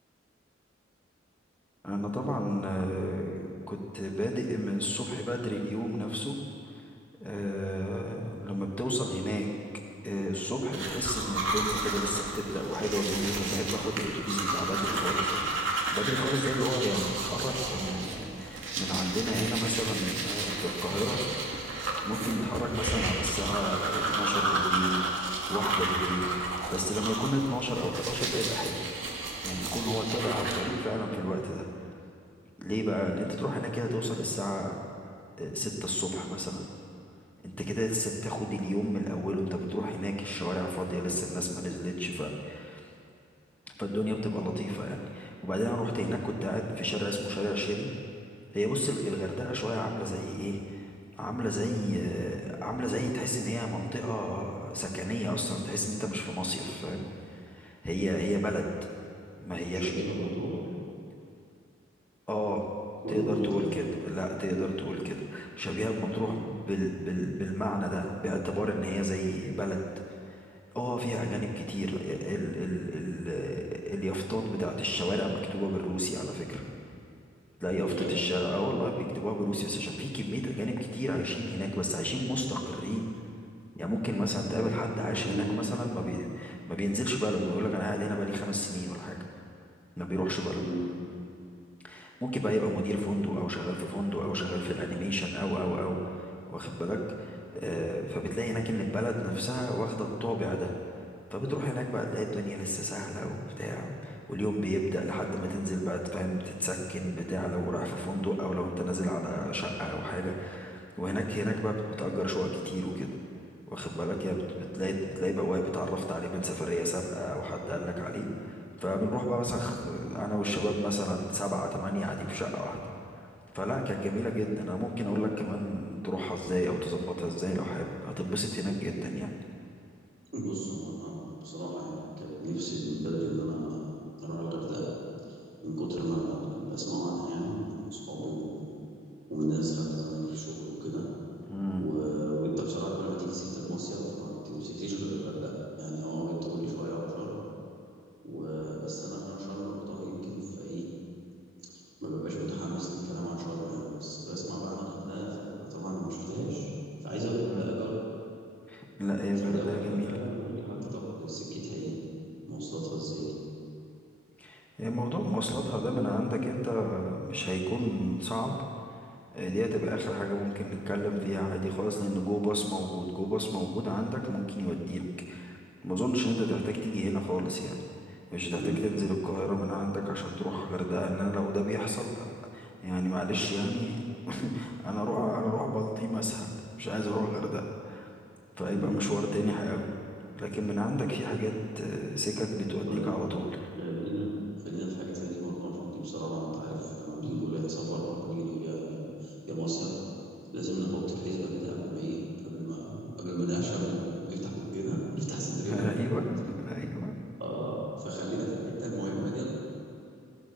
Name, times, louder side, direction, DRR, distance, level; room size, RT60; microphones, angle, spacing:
voice 1, 1.8-6.4 6.7-6.8 7.2-9.5 10.0-21.5 22.0-25.1 25.5-28.8 29.4-31.7 32.6-34.8 35.4-36.7 37.4-42.8 43.8-47.9 48.5-57.0 57.3-58.9 59.3-60.1 62.3-62.7 63.1-69.8 70.7-76.6 77.6-83.1 83.8-89.2 90.0-90.6 91.8-100.7 101.3-113.1 113.7-122.8 123.5-129.3 141.5-141.8 157.5-157.7 158.7-160.2 160.8-161.0 164.4-168.6 169.3-175.6 175.8-177.8 178.1-182.3 182.5-184.0 184.3-188.1 188.6-189.9 190.4-193.7 205.5-207.2, equal, 10° left, 0 dB, 1.8 m, -32 dB
sound 1, 10.7-30.6, right 2 dB, 80° right, 2.4 m, -32 dB
voice 2, 59.8-60.6 63.0-63.9 77.8-78.2 85.2-85.7 90.6-90.8 115.4-115.5 130.3-133.9 134.2-134.9 135.6-138.8 139.3-141.1 141.8-145.5 145.8-147.4 148.2-150.9 152.0-156.7 157.0-157.9 159.4-162.0 162.5-163.3 178.5-178.8 188.7-189.0 192.9-193.1 193.8-194.3 194.6-200.0 200.5-205.9 207.4-209.5, right 1 dB, 55° right, -5 dB, 4.7 m, -34 dB
17.0 x 12.0 x 6.9 m, 2.5 s
head